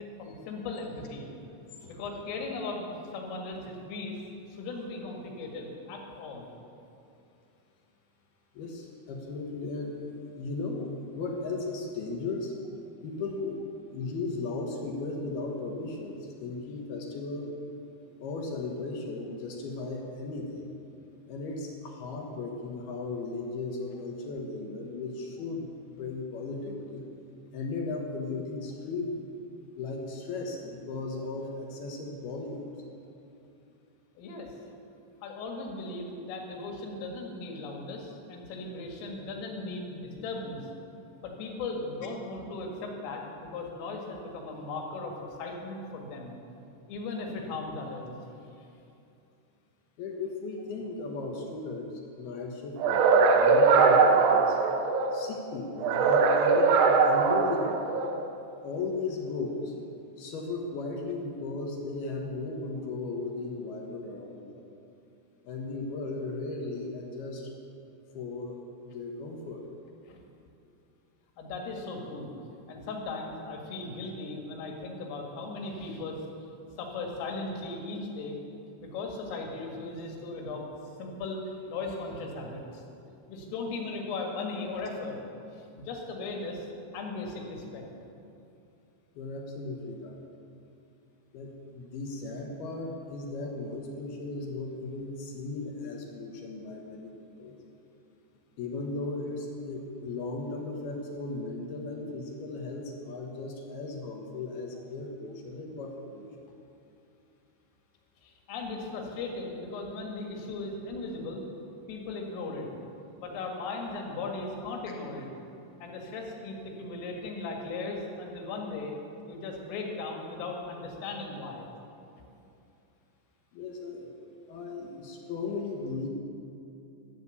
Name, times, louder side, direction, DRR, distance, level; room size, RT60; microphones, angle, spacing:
voice 1, 0.2-1.3 1.9-4.2 4.5-6.5 34.2-34.5 35.2-40.7 41.2-46.4 46.9-48.2 70.1-70.2 71.4-72.3 72.7-76.2 76.8-78.4 78.8-80.7 81.0-82.8 83.3-85.2 85.5-86.7 86.9-87.9 108.2-111.5 111.9-112.7 113.2-115.3 115.8-119.0 119.3-121.7, left 3 dB, 85° left, 1 dB, 4.6 m, -37 dB
voice 2, 8.5-12.5 13.0-13.6 13.9-17.6 18.2-20.7 21.3-27.1 27.5-29.2 29.7-32.6 50.0-51.9 52.2-54.6 55.1-58.0 58.6-59.9 60.2-64.7 65.4-67.5 68.1-68.6 68.9-69.7 89.2-90.2 91.3-97.1 97.4-97.6 98.6-106.5 123.5-124.2 124.5-126.1, left 3 dB, 65° left, 1 dB, 2.8 m, -36 dB
sound 1, 52.8-55.2 55.8-58.2, right 4 dB, 75° right, 2.5 m, -21 dB
13.0 x 12.0 x 8.5 m, 2.7 s
omnidirectional pair, 5.7 m